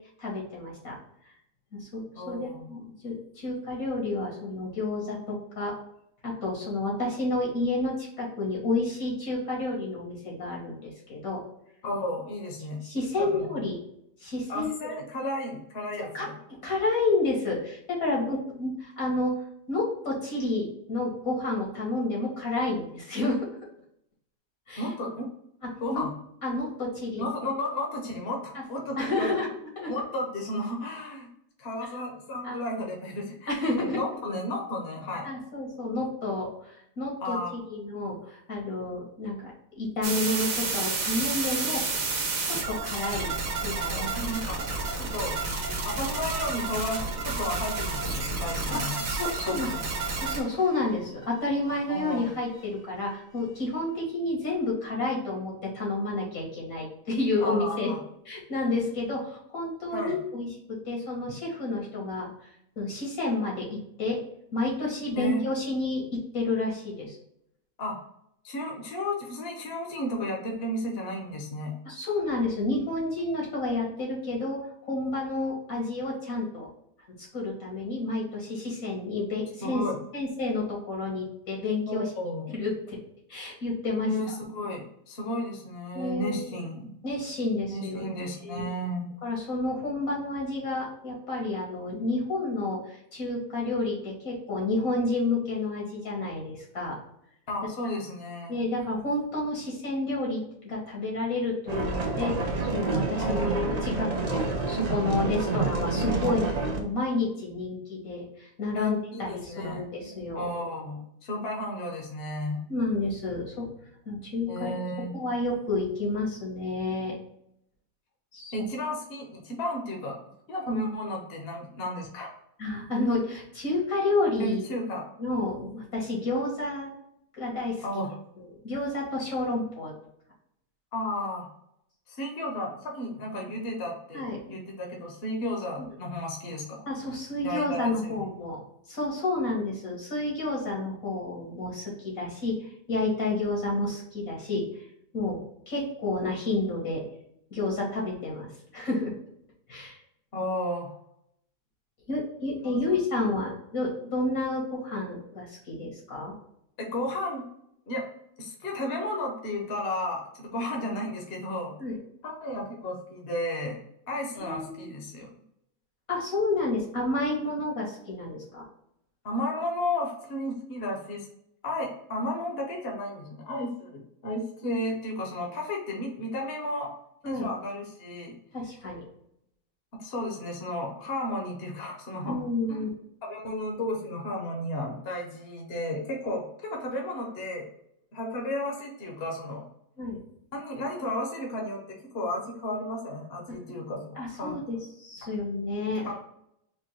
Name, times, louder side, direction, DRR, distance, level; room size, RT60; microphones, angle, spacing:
voice 1, 0.2-1.0 1.7-5.7 6.2-11.4 12.8-13.8 14.2-14.7 16.0-19.3 19.7-23.5 24.7-24.9 25.9-26.0 26.4-27.3 29.0-29.5 29.8-29.9 32.4-32.6 33.5-34.0 35.2-41.8 42.4-44.1 48.7-48.8 49.1-49.8 50.2-57.9 58.3-62.5 62.8-64.2 64.5-67.2 71.8-76.7 77.2-79.8 80.1-82.1 82.5-83.0 83.3-84.1 85.9-86.6 87.0-88.1 88.4-88.7 89.2-97.0 98.5-102.4 102.7-106.5 106.8-110.4 112.7-113.7 114.1-114.7 115.1-117.2 118.3-118.5 120.7-120.9 122.6-124.6 125.2-126.9 127.4-127.8 128.4-129.9 134.1-134.4 135.8-135.9 136.9-138.6 138.9-144.8 145.1-145.4 145.7-147.0 147.5-148.5 148.7-149.1 149.7-150.0 152.1-156.3 161.8-162.0 164.4-164.9 166.1-168.7 177.2-177.5 178.5-179.0 182.2-182.9 190.0-190.2 194.2-196.1, left 2 dB, 80° left, -3 dB, 2.0 m, -30 dB
voice 2, 2.1-2.7 11.8-12.8 13.2-13.6 14.5-16.3 24.8-25.2 25.8-26.1 27.2-29.3 29.9-31.3 31.6-35.3 37.2-37.5 43.9-44.7 44.9-45.4 45.8-49.1 49.5-49.8 51.9-52.3 57.4-58.0 59.9-60.2 61.3-61.4 65.1-65.4 67.8-68.0 68.4-71.7 79.6-80.0 81.9-82.5 84.0-86.9 87.7-89.1 97.5-98.6 103.2-103.8 108.8-112.6 114.5-115.1 118.5-120.2 120.5-122.3 124.4-125.1 127.8-128.2 130.9-131.5 132.1-136.9 137.4-138.2 150.3-150.9 152.6-153.0 156.8-157.5 157.9-158.0 158.4-161.7 162.2-163.8 164.1-165.3 169.2-171.3 171.6-176.9 177.2-178.4 179.9-182.4 182.7-182.9 183.2-187.7 188.1-189.7 190.5-191.8 192.1-194.6 196.0-196.2, left 1 dB, 50° left, 0 dB, 1.0 m, -33 dB
sound 1, 40.0-50.4, right 3 dB, 80° right, 1.3 m, -30 dB
sound 2, 44.5-53.9, right 1 dB, 5° left, 0.8 m, -46 dB
sound 3, 101.7-106.8, right 3 dB, 45° right, 0.5 m, -28 dB
4.4 x 2.2 x 4.3 m, 0.75 s
omnidirectional pair, 1.4 m